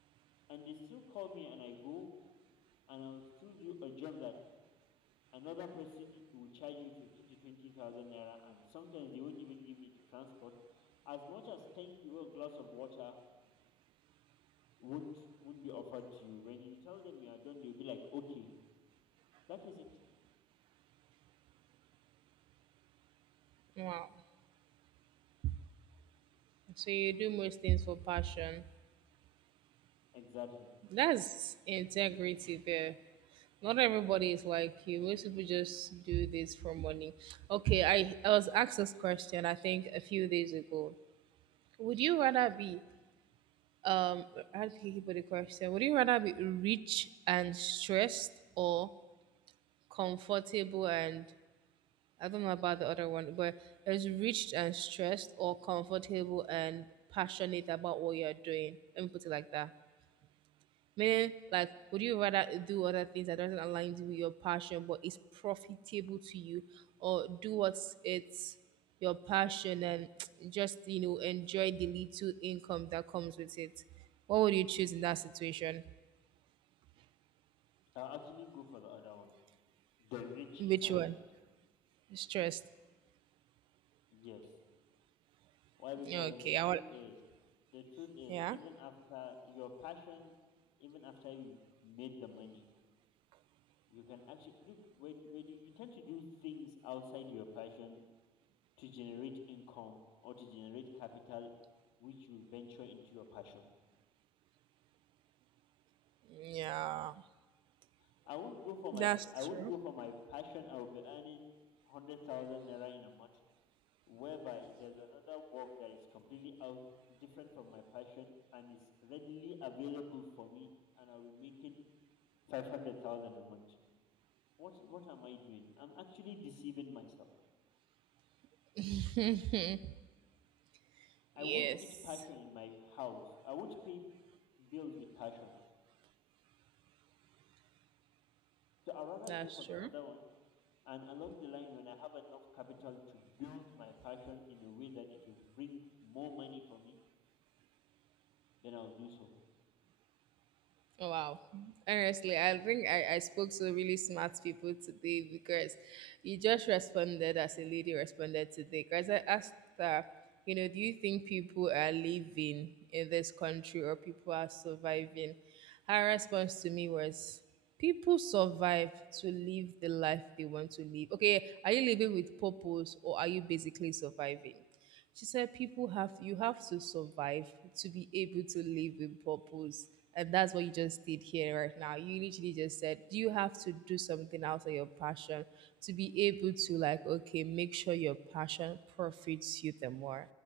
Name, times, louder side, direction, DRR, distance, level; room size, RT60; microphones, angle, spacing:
voice 1, 0.5-2.1 2.9-4.3 5.3-10.5 11.0-13.2 14.8-18.5 19.5-19.8 30.1-30.7 77.9-79.3 80.0-81.1 84.1-84.5 85.8-87.1 87.7-90.3 90.8-92.6 93.9-98.0 98.8-101.5 102.0-103.6 108.2-111.4 111.9-113.3 114.1-116.8 117.1-120.7 121.0-121.8 122.5-123.8 124.6-127.3 131.4-131.7 132.0-134.0 134.6-135.5 138.9-140.2 140.8-147.0 148.6-149.3, left 9 dB, 75° left, 5 dB, 3.2 m, -48 dB
voice 2, 23.8-24.1 25.4-25.6 26.8-28.7 30.9-33.0 33.6-40.9 41.8-42.8 43.8-48.3 48.6-48.9 49.9-51.3 52.2-53.6 53.9-56.8 57.1-59.7 61.0-65.2 65.4-66.6 67.0-68.5 69.0-73.7 74.3-75.8 80.6-81.2 82.1-82.6 86.1-86.8 88.3-88.6 106.3-107.1 108.9-109.2 109.5-109.7 128.8-129.8 131.4-131.8 139.3-139.9 151.0-159.5 159.8-160.0 160.5-167.4 167.8-174.6 174.9-177.5 177.8-179.8 180.1-185.4 185.8-190.3, right 14 dB, 65° right, 20 dB, 0.7 m, -35 dB
24.0 x 20.0 x 9.4 m, 1.2 s
hypercardioid pair, 60°, 9 cm